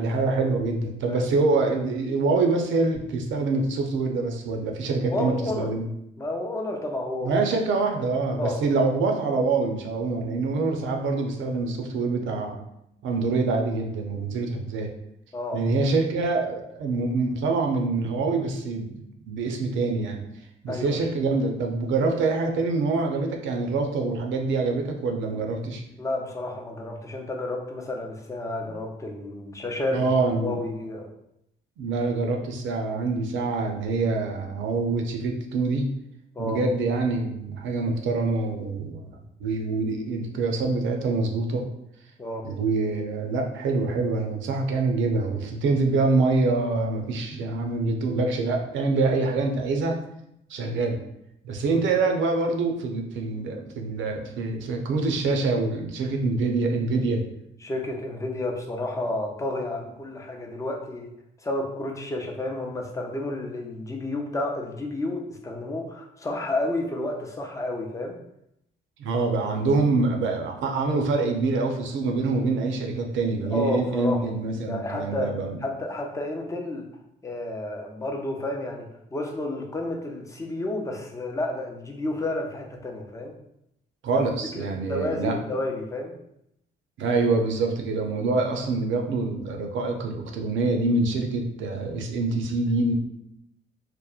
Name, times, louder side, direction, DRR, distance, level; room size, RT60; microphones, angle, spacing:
voice 1, 0.0-5.9 7.2-12.6 13.0-14.9 15.5-19.0 19.3-20.2 20.6-25.8 28.6-28.8 29.9-30.6 31.8-35.9 36.4-39.0 39.4-41.7 42.4-50.0 50.5-51.0 51.4-57.2 69.0-75.6 84.0-85.4 87.0-92.9, right 3 dB, 75° right, 3 dB, 0.5 m, -25 dB
voice 2, 1.1-1.5 5.1-5.7 6.2-7.4 8.4-8.8 15.3-15.6 20.7-21.1 26.0-30.1 30.4-31.1 36.3-36.6 42.2-42.5 57.6-61.1 61.4-68.2 73.5-74.2 74.7-75.3 75.6-76.9 77.2-78.9 79.1-83.3 84.1-84.2 84.5-86.1, left 1 dB, 15° left, 1 dB, 0.5 m, -31 dB
2.9 x 2.0 x 2.3 m, 0.78 s
cardioid pair, 90°, 20 cm